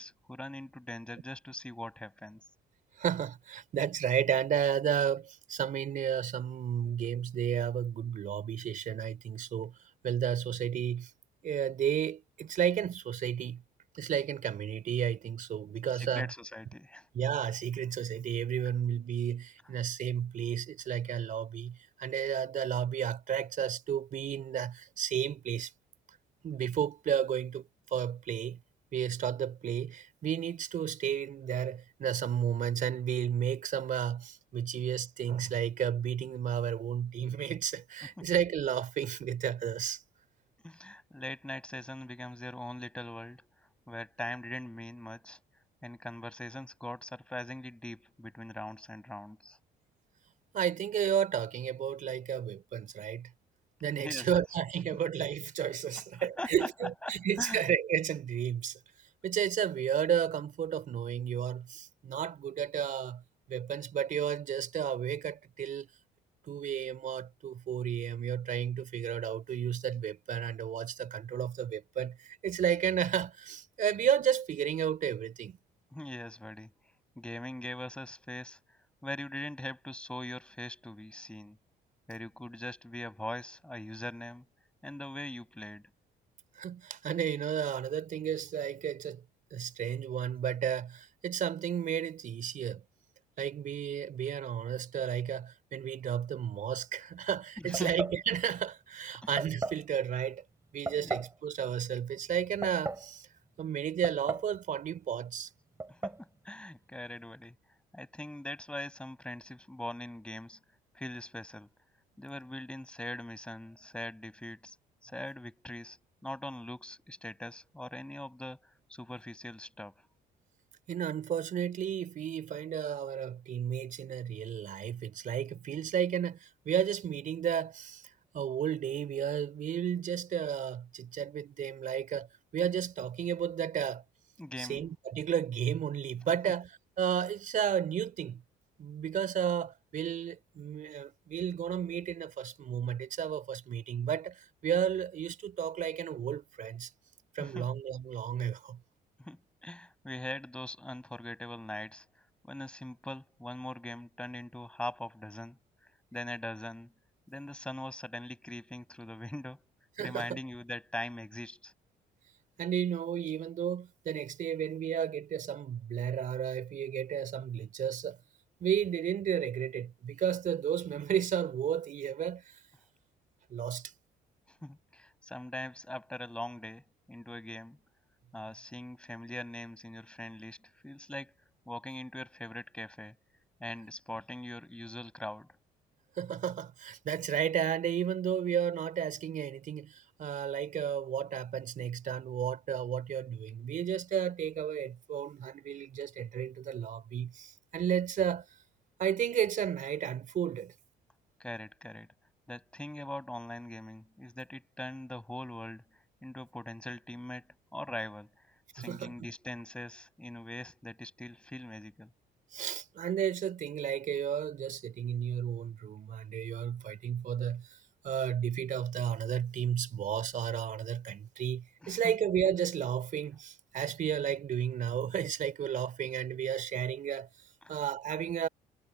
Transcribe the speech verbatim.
who run into danger just to see what happens. That's right, and uh, the some in uh, some games they have a good lobby session. I think so. Well, the society, uh, they it's like an society. It's like a community. I think so because uh, Secret society. yeah, secret society. Everyone will be in the same place. It's like a lobby, and uh, the lobby attracts us to be in the same place before pl- going to for play. We start the play. We needs to stay in there in the some moments, and we'll make some uh, mischievous things like uh, beating our own teammates. It's like laughing with others. Late night session becomes their own little world where time didn't mean much and conversations got surprisingly deep between rounds and rounds. I think you are talking about like uh, weapons, right? The next you Yes, are yes. talking about life choices, right? it's it's in dreams, which is a weird uh, comfort of knowing you are not good at uh, weapons, but you are just uh, awake at till two a m or to four a m. You're trying to figure out how to use that weapon and what's the control of the weapon. It's like an uh, we are just figuring out everything. Yes, buddy. Gaming gave us a space where you didn't have to show your face to be seen, where you could just be a voice, a username, and the way you played. And uh, you know, the another thing is like it's a, a strange one, but uh, it's something made it easier. Like be be an honest, uh, like uh, when we drop the mask, it's like unfiltered, right? We just exposed ourselves. It's like an uh, many there are lot of funny parts. Carried, buddy. I think that's why some friendships born in games feel special. They were built in shared missions, shared defeats, shared victories, not on looks, status, or any of the superficial stuff. And unfortunately, if we find uh, our uh, teammates in a real life, it's like it feels like an we are just meeting the a whole day. We are we will just uh, chit chat with them like uh, we are just talking about that uh, Game. same particular game only. But uh, uh, it's a new thing because uh, we'll mm, uh, we'll gonna meet in the first moment. It's our first meeting, but we are used to talk like an old friends from long, long, long ago. We had those unforgettable nights when a simple one more game turned into half of dozen, then a dozen, then the sun was suddenly creeping through the window, reminding you that time exists. And you know, even though the next day when we uh, get uh, some blur or uh, if we get uh, some glitches, uh, we didn't uh, regret it because the, those memories are worth ever lost. Sometimes, after a long day into a game, uh, seeing familiar names in your friend list feels like walking into your favorite cafe and spotting your usual crowd. That's right. And even though we are not asking anything uh, like uh, what happens next and what uh, what you're doing, we just uh, take our headphone and we'll just enter into the lobby and let's. Uh, I think it's a night unfolded. Correct, correct. The thing about online gaming is that it turned the whole world into a potential teammate or rival, shrinking distances in ways that still feel magical. And there's a thing like uh, you're just sitting in your own room and uh, you're fighting for the uh, defeat of the another team's boss or uh, another country. It's like uh, we are just laughing as we are like doing now. It's like we're laughing and we are sharing, uh, uh, having a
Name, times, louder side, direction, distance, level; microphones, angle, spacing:
voice 1, 0.0-2.4 15.9-17.1 38.2-38.3 40.6-43.5 43.9-45.4 45.8-49.6 54.0-54.4 55.9-57.1 57.4-57.6 75.9-76.7 77.2-78.6 79.0-81.6 82.1-84.5 84.8-85.9 97.6-98.0 99.2-99.3 100.8-101.1 105.9-107.6 107.9-110.6 110.9-111.7 112.2-114.8 115.0-116.0 116.2-120.0 134.4-134.8 147.4-147.7 149.2-152.1 152.4-155.6 156.1-156.9 157.3-159.7 160.0-161.7 174.5-177.8 178.3-180.6 180.8-181.3 181.7-183.1 183.6-185.6 201.4-202.1 202.5-205.8 206.2-207.5 207.7-208.3 208.7-212.1 221.8-222.1 227.6-227.7, left 1 dB, 5° left, 7.2 m, -42 dB
voice 2, 3.0-9.7 10.0-11.1 11.4-13.6 13.9-16.3 17.1-25.7 26.4-28.6 28.9-40.0 50.5-53.3 53.8-58.8 59.2-63.2 63.5-65.9 66.4-75.6 86.6-89.2 89.5-92.8 93.4-100.4 100.7-103.3 103.6-105.5 120.9-128.1 128.3-132.3 132.5-134.0 134.6-138.4 138.8-146.9 147.3-148.8 160.0-160.4 162.6-168.2 168.6-172.6 173.5-173.9 186.2-198.5 199.0-200.7 208.8-209.1 212.5-217.8 218.0-227.3 227.7-228.5, right 9 dB, 50° right, 3.5 m, -32 dB
Golpe casco, 97.7-98.2 99.4-99.8 100.9-101.3 102.4-103.1 104.0-104.6 104.8-104.9 105.8-106.2, right 3 dB, 15° right, 7.8 m, -36 dB
cardioid pair, 110°, 17 cm